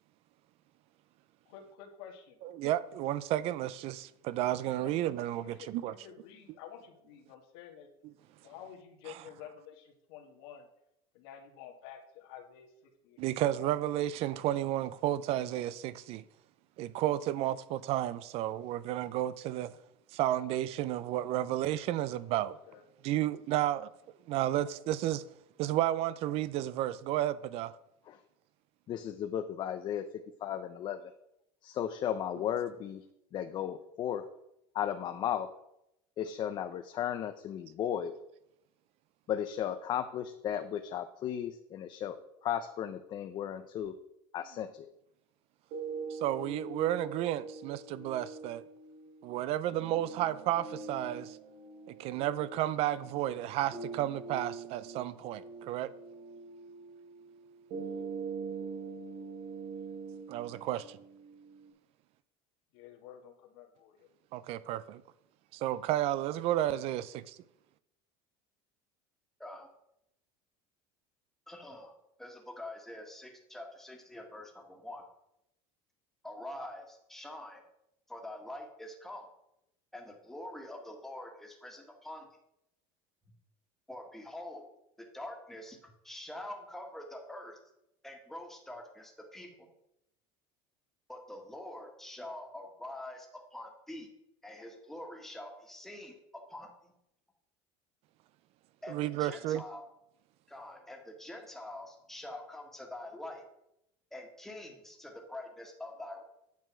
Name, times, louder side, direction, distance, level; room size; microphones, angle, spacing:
voice 1, 1.5-2.4 4.8-5.0 5.4-7.9 8.4-10.7 11.1-12.7 13.0-13.2 13.6-13.7 22.3-22.8 62.7-64.1, left 9 dB, 80° left, 2.0 m, -50 dB
voice 2, 2.4-5.9 9.1-9.2 13.2-16.2 16.8-19.7 20.1-22.6 23.0-23.9 24.3-25.2 25.6-27.8 46.1-48.6 49.2-51.4 51.9-55.9 60.3-61.0 64.3-65.0 65.5-67.4 98.9-99.6, right 13 dB, 50° right, 0.5 m, -32 dB
voice 3, 28.9-30.1 30.4-31.1 31.6-33.0 33.3-34.3 34.7-35.5 36.2-38.1 39.3-42.2 42.4-43.9 44.3-44.9, left 10 dB, 35° left, 0.6 m, -35 dB
sound 1, 45.7-61.7, right 4 dB, 75° right, 3.4 m, -44 dB
voice 4, 69.4-69.7 71.5-71.9 72.2-75.0 76.2-77.6 78.1-79.3 79.9-82.3 83.9-84.7 85.0-87.6 88.0-89.7 91.1-94.1 94.4-96.9 98.8-99.8 100.5-103.4 104.1-106.2, left 1 dB, 5° left, 1.7 m, -45 dB
9.4 x 6.7 x 6.1 m
cardioid pair, 150°, 13 cm